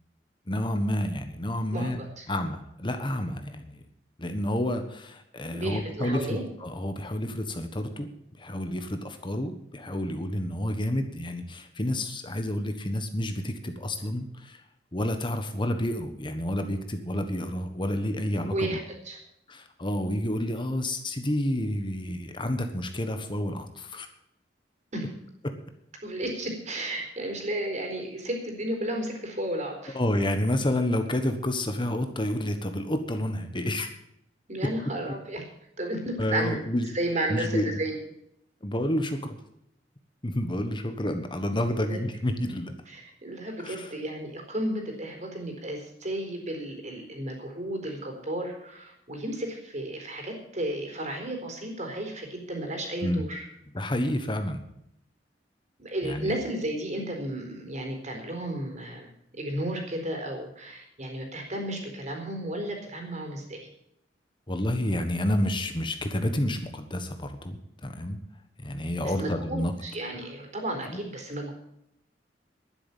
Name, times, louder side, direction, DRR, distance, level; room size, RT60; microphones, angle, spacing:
voice 1, 0.5-2.0 2.3-3.8 4.2-8.1 8.4-14.6 14.9-18.8 19.5-24.1 29.9-33.9 36.2-36.9 37.3-37.7 38.6-39.4 40.2-42.7 43.6-43.9 53.0-53.2 53.7-54.6 56.0-56.3 64.5-68.2 68.6-69.7 70.9-71.0, left 1 dB, 25° left, 7 dB, 1.3 m, -29 dB
voice 2, 1.7-2.2 5.5-6.4 18.5-19.2 24.9-25.1 26.0-30.0 34.5-35.4 35.8-36.6 36.9-37.9 41.8-42.0 42.9-53.4 55.8-63.7 69.0-71.5, right 1 dB, 40° right, 3 dB, 4.3 m, -33 dB
11.5 x 11.0 x 7.3 m, 0.77 s
head